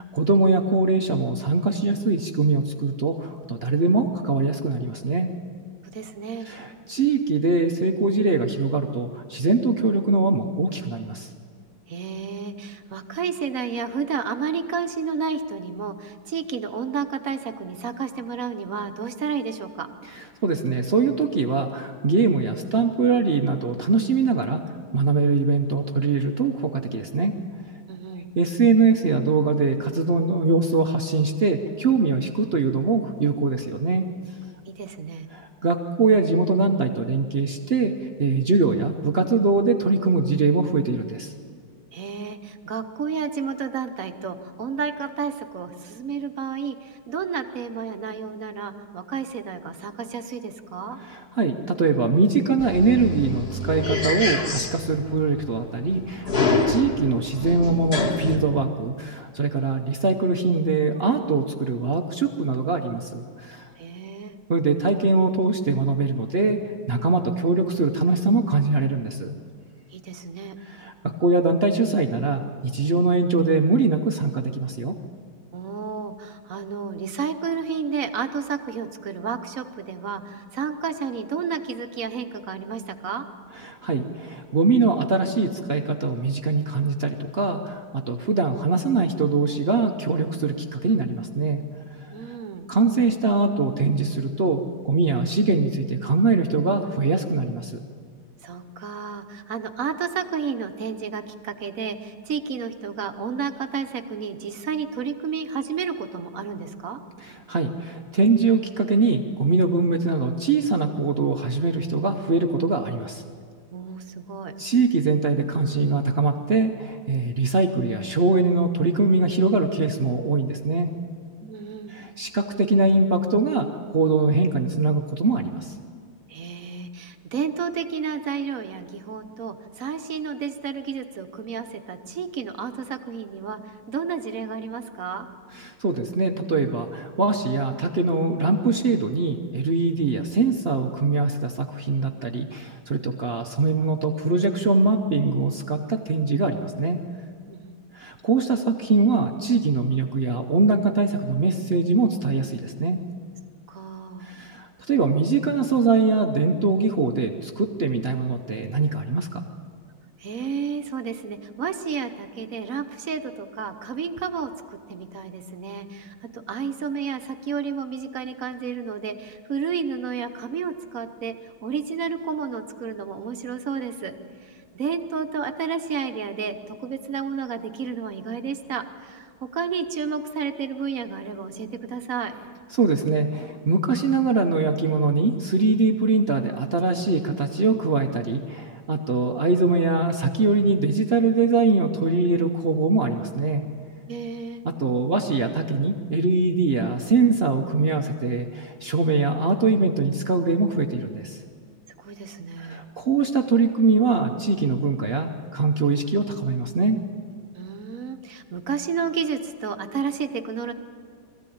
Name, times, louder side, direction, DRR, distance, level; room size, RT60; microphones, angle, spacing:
voice 1, 0.0-5.3 6.5-11.3 20.1-24.6 24.9-27.3 28.4-34.0 35.3-37.9 38.2-41.3 51.0-63.7 64.5-66.6 66.9-69.3 70.7-74.9 83.6-91.6 92.7-97.8 107.2-113.2 114.6-120.9 121.9-125.7 135.5-147.0 147.9-153.0 154.2-159.4 182.8-193.6 194.8-201.4 202.6-207.0, right 4 dB, 70° right, 4 dB, 0.5 m, -22 dB
voice 2, 5.8-6.5 11.9-19.9 27.9-28.3 34.7-35.3 41.9-51.0 63.8-64.4 69.9-70.6 75.5-83.2 92.1-92.7 98.4-107.0 113.7-114.5 121.4-122.0 126.3-135.3 147.5-147.8 153.7-154.3 160.2-171.4 171.6-174.1 174.4-179.3 179.5-182.3 194.1-194.6 202.0-202.9 207.5-210.7, right 6 dB, 55° right, 8 dB, 1.0 m, -31 dB
sound 1, 52.6-58.4, left 3 dB, 30° left, 1.8 m, -27 dB
21.5 x 15.0 x 8.6 m, 2.1 s
omnidirectional pair, 2.3 m